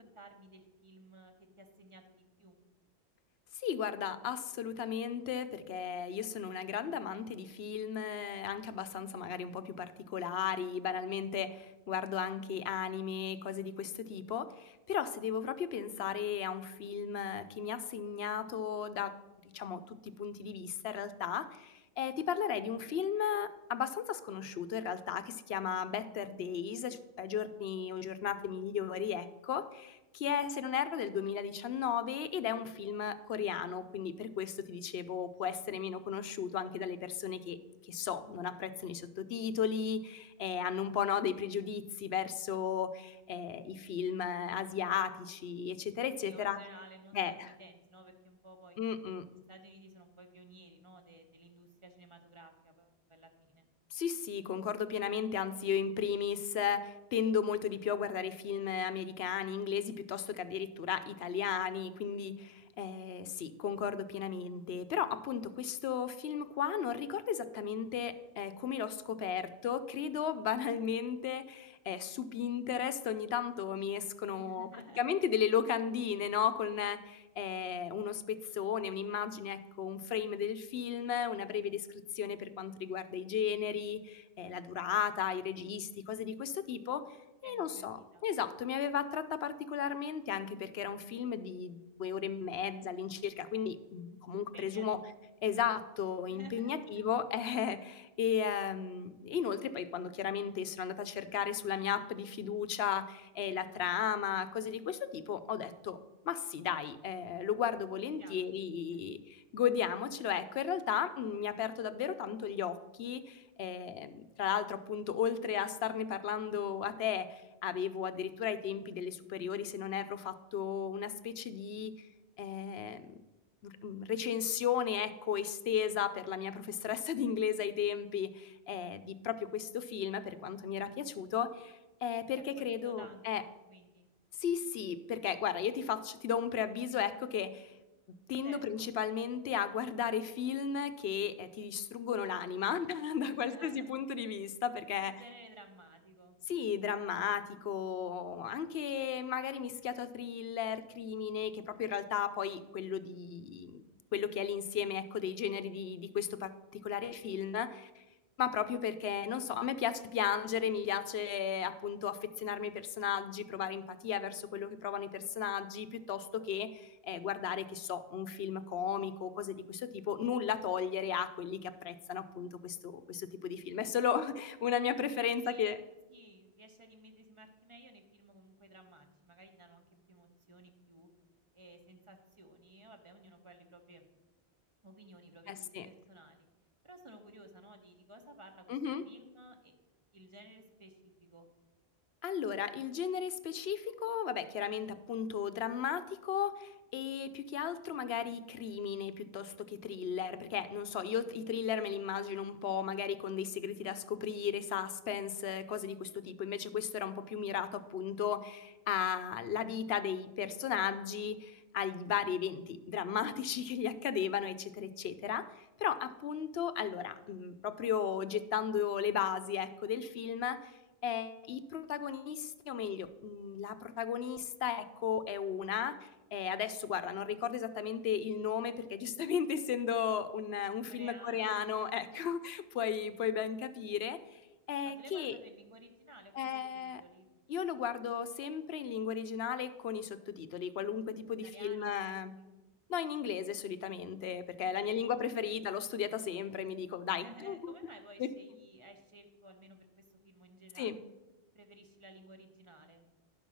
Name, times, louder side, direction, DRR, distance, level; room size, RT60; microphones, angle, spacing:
voice 1, 0.0-2.6 46.2-48.8 49.5-53.7 74.4-75.1 87.4-88.2 94.4-94.9 96.2-96.8 107.9-109.1 132.3-134.1 138.4-138.9 143.2-144.0 145.0-146.4 175.1-175.8 176.1-181.1 181.5-184.0 184.8-186.5 186.8-188.7 189.0-189.8 190.1-191.5 230.9-232.3 234.8-237.3 241.3-242.5 244.6-245.0 245.3-245.5 247.1-251.0 251.5-253.0, right 1 dB, 30° right, 4 dB, 0.9 m, -55 dB
voice 2, 3.6-19.1 19.4-37.6 37.8-46.6 47.1-47.5 48.8-49.2 53.9-74.7 75.0-87.0 87.4-88.0 88.2-95.0 95.4-106.0 106.2-122.1 122.4-123.2 123.6-133.4 134.4-137.7 138.3-145.1 146.5-153.8 154.1-156.5 156.8-158.0 158.4-175.8 185.5-185.9 188.7-189.0 192.2-220.7 221.0-234.4 234.7-235.4 236.4-237.0 237.5-242.3 242.9-247.7 248.2-248.3 250.8-251.0, left 8 dB, 70° left, 13 dB, 0.8 m, -35 dB
11.0 x 5.4 x 6.2 m, 1.1 s
omnidirectional pair, 1.1 m